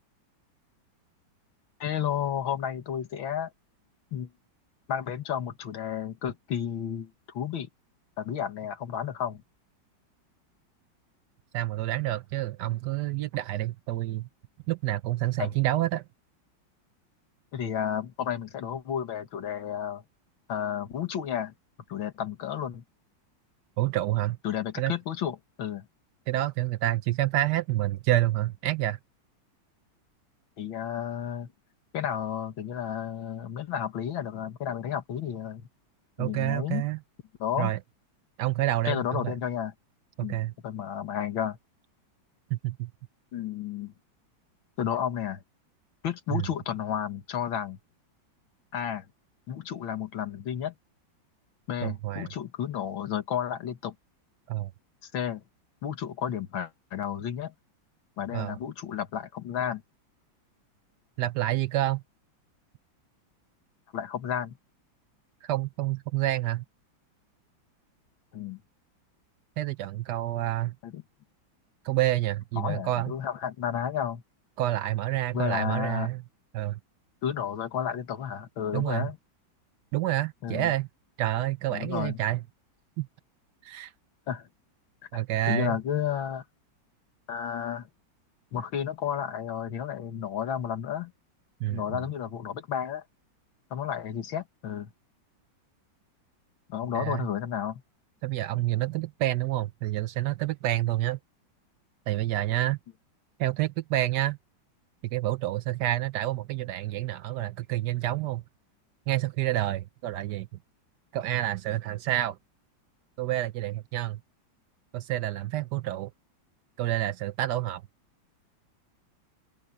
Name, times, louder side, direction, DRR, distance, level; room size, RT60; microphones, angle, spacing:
voice 1, 1.8-3.5 4.1-4.3 4.9-7.7 8.2-9.4 15.4-15.5 17.5-20.0 20.5-21.5 21.9-22.8 24.4-25.9 30.6-31.5 31.9-35.7 36.2-36.9 37.4-37.7 38.9-39.7 40.2-41.6 43.3-43.9 44.8-45.4 46.0-47.8 48.7-49.1 49.5-50.7 51.7-53.9 55.0-55.4 55.8-57.5 58.2-59.8 63.9-64.6 68.3-68.6 70.8-71.0 72.6-74.2 75.3-76.1 77.2-79.2 80.4-80.7 81.7-82.2 84.3-84.5 85.5-86.4 87.3-87.9 88.5-91.1 91.7-93.0 93.7-94.9 96.7-97.8, left 9 dB, 85° left, 2.3 m, -32 dB
voice 2, 11.5-14.3 14.7-16.0 23.8-24.4 24.8-24.9 26.3-29.0 36.2-37.0 37.6-37.8 38.4-39.3 40.2-40.5 42.5-42.9 46.3-46.5 51.8-52.3 54.5-54.7 58.3-58.6 61.2-62.0 65.4-66.6 69.6-70.7 71.8-73.1 74.6-76.2 76.5-76.8 78.7-79.1 79.9-80.9 81.2-82.4 83.0-83.1 83.6-83.9 85.1-85.8 91.6-92.0 96.9-97.3 98.2-101.2 102.1-102.8 103.4-104.4 105.1-108.4 109.1-110.5 111.1-112.4 113.2-114.2 114.9-116.1 116.8-117.8, right 14 dB, 70° right, 1.1 m, -28 dB
open air
omnidirectional pair, 2.1 m